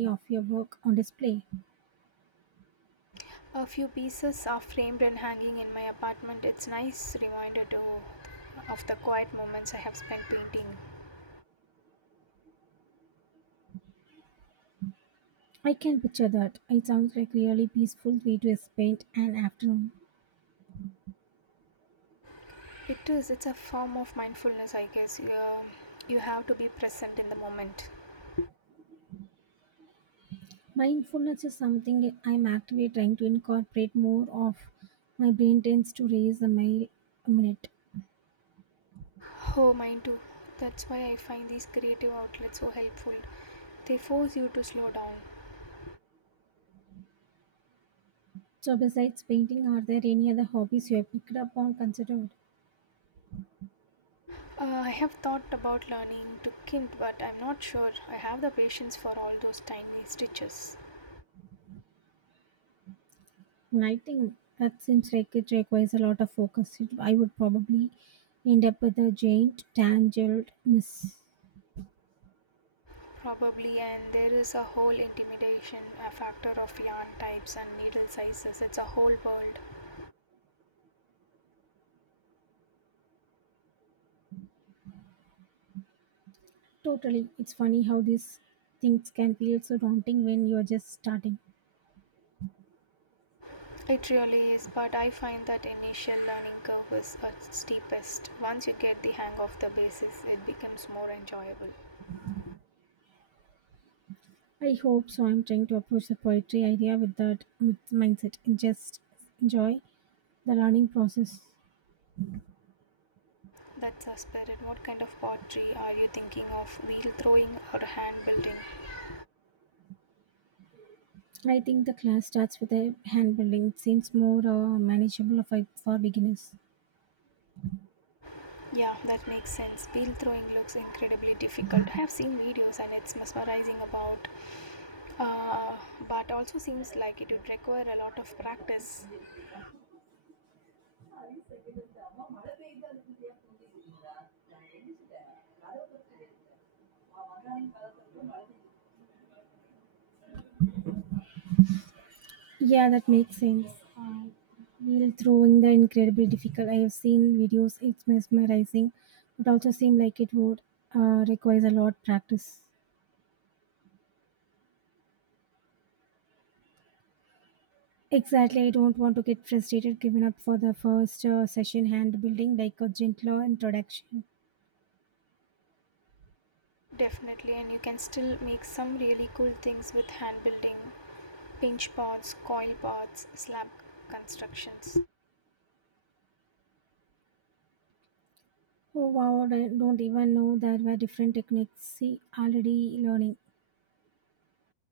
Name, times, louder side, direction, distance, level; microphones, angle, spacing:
voice 1, 0.0-1.6 14.8-14.9 15.6-19.9 20.7-20.9 29.1-29.3 30.3-30.4 30.7-34.7 35.2-36.9 37.2-37.6 37.9-38.0 48.6-52.3 53.3-53.4 61.7-61.8 63.7-67.9 68.4-71.1 71.8-71.9 84.3-84.5 86.8-87.3 87.6-88.3 88.8-91.4 92.4-92.5 102.1-102.4 104.6-108.2 108.4-108.7 109.4-109.8 110.5-111.4 112.2-112.4 121.4-126.5 127.6-127.8 131.6-131.9 138.6-138.7 139.4-139.6 141.1-143.3 144.0-144.2 144.8-145.3 145.6-145.9 147.1-148.4 150.3-154.3 154.8-158.9 159.4-160.6 160.9-162.5 168.1-174.2 188.9-191.7 192.0-193.3, right 11 dB, 80° right, 1.2 m, -26 dB
voice 2, 3.2-11.4 22.2-28.5 39.2-46.0 54.3-61.2 72.9-80.1 93.4-102.6 113.5-119.2 128.2-139.7 176.9-185.1, equal, 5° left, 2.8 m, -31 dB
omnidirectional pair, 4.4 m